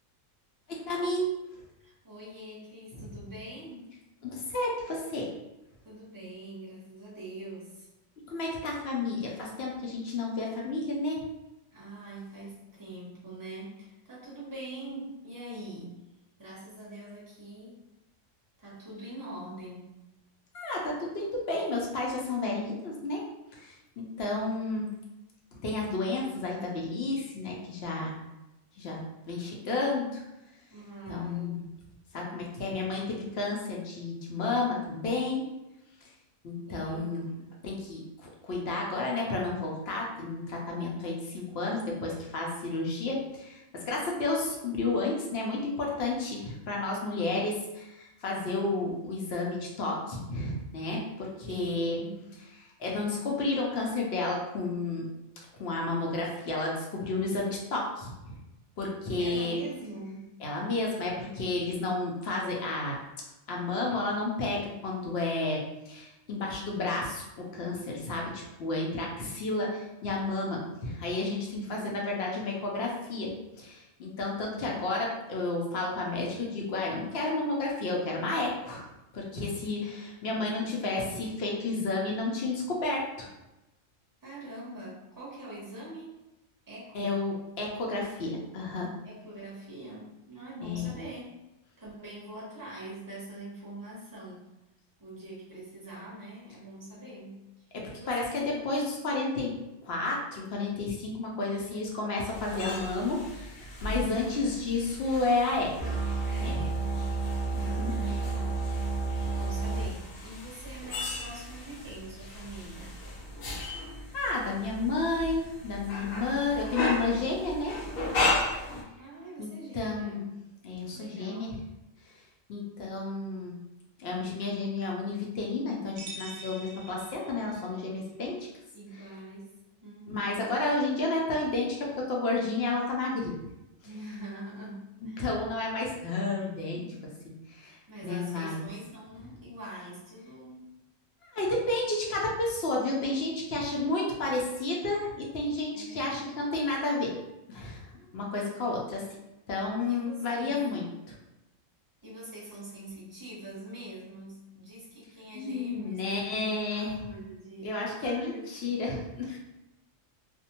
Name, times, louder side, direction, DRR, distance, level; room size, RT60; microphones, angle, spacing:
voice 1, 0.7-1.3 2.9-3.1 4.2-5.3 8.2-11.2 20.5-23.2 23.5-24.9 25.6-28.1 28.8-29.0 29.3-30.2 31.1-31.6 32.1-35.5 36.4-37.3 37.6-52.0 52.8-55.0 55.6-58.1 58.8-59.6 60.4-63.0 63.5-73.3 73.6-78.9 79.1-83.3 86.9-88.9 90.6-90.9 97.7-99.6 99.8-106.0 106.4-106.6 107.5-107.9 114.1-117.7 119.4-119.5 119.7-120.2 120.6-121.6 122.5-123.6 124.0-128.4 130.1-133.3 135.0-136.8 137.5-137.8 138.0-138.6 141.3-147.1 147.5-147.8 148.1-149.0 149.5-151.1 155.3-157.0 157.6-159.4, left 3 dB, 60° left, -1 dB, 0.8 m, -31 dB
voice 2, 1.8-3.9 5.8-7.9 11.7-16.0 16.4-17.8 18.6-20.0 30.7-31.7 36.7-37.5 51.4-52.3 59.2-60.3 71.2-72.0 80.3-81.3 84.2-86.2 86.7-87.2 89.0-91.3 91.8-94.4 95.0-97.6 97.9-98.5 106.3-107.2 107.5-108.6 109.4-113.0 119.0-120.3 120.9-121.5 128.7-129.5 129.8-130.5 133.8-135.3 136.4-137.0 137.9-140.7 145.7-146.4 149.9-150.6 152.0-158.8, right 1 dB, 20° right, -7 dB, 0.7 m, -44 dB
Kitchen noises microwave, 102.3-118.8, left 2 dB, 80° left, 1.1 m, -36 dB
sound 1, 105.8-109.8, right 4 dB, 30° left, 0.7 m, -30 dB
sound 2, 125.9-127.8, right 2 dB, 70° right, 0.9 m, -44 dB
2.6 x 2.1 x 2.8 m, 0.95 s
omnidirectional pair, 1.4 m